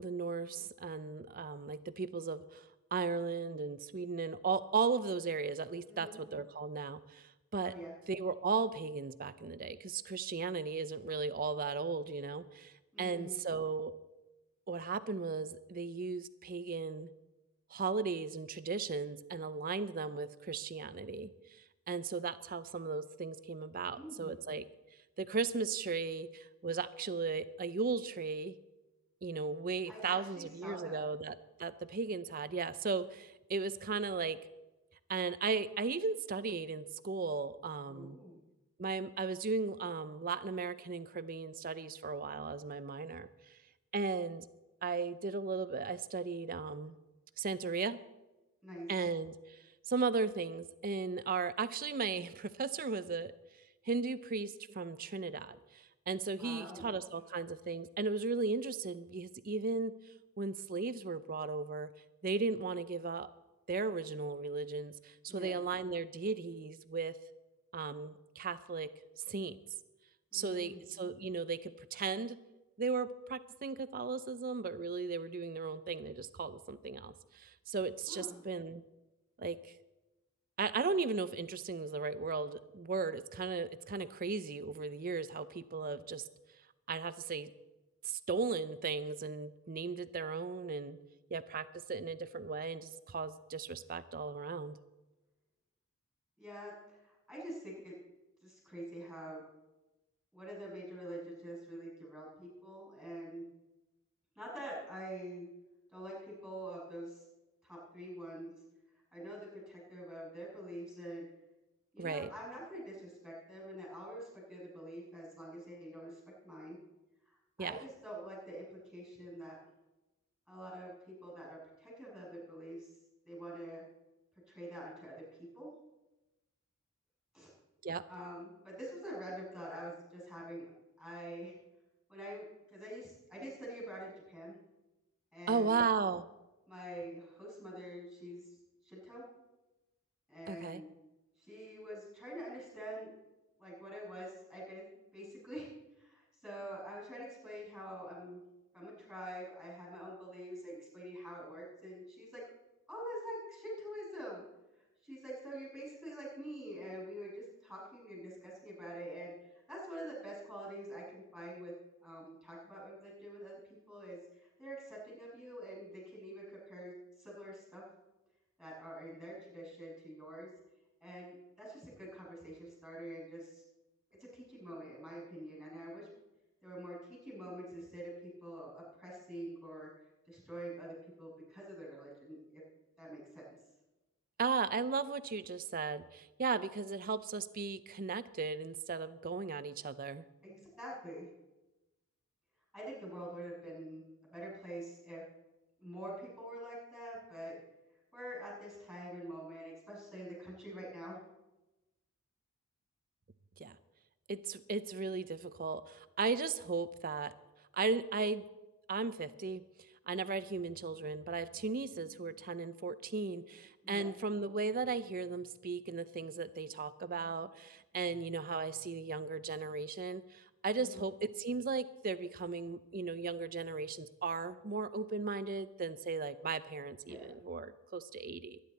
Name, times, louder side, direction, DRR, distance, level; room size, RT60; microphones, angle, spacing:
voice 1, 0.0-2.6 2.9-7.7 8.1-12.7 13.0-13.9 14.7-17.1 17.7-21.3 21.9-24.6 25.2-28.5 29.2-34.4 35.1-38.2 38.8-43.3 43.9-44.4 44.8-47.0 47.4-48.0 48.9-49.6 49.9-53.3 53.9-59.9 60.4-61.9 62.2-63.3 63.7-67.2 67.7-68.9 69.3-69.6 70.3-72.4 72.8-78.8 79.4-79.6 80.6-86.2 86.9-87.5 88.0-91.0 91.3-94.8 112.0-112.3 117.6-117.8 127.8-128.0 135.5-136.3 140.5-140.8 184.4-190.3 203.6-203.8 204.3-207.3 207.7-208.4 208.9-209.6 210.1-228.6, right 4 dB, 40° right, 15 dB, 0.6 m, -36 dB
voice 2, 12.9-13.3 23.8-24.3 29.9-31.0 37.9-38.4 48.6-48.9 56.4-56.8 65.3-65.6 70.3-70.8 78.1-78.4 96.4-98.0 98.4-99.4 100.3-103.4 104.3-105.5 105.9-107.2 107.6-108.5 109.1-111.3 111.9-116.8 117.2-119.6 120.5-122.9 123.2-123.8 124.5-125.7 127.3-127.5 128.1-130.7 131.0-131.5 132.1-134.5 135.3-135.8 136.7-138.5 138.8-139.2 140.3-140.9 141.4-143.1 143.6-145.7 146.0-148.4 148.7-152.4 152.9-154.4 154.8-161.7 162.0-167.8 168.6-170.5 171.0-173.6 174.2-176.1 176.6-179.9 180.3-182.6 183.0-183.5 190.4-191.3 192.7-195.2 195.8-197.6 198.1-201.2 213.8-214.1 220.7-221.0 227.1-227.3, right 1 dB, ahead, -5 dB, 6.6 m, -46 dB
22.5 x 10.5 x 4.2 m, 1.0 s
head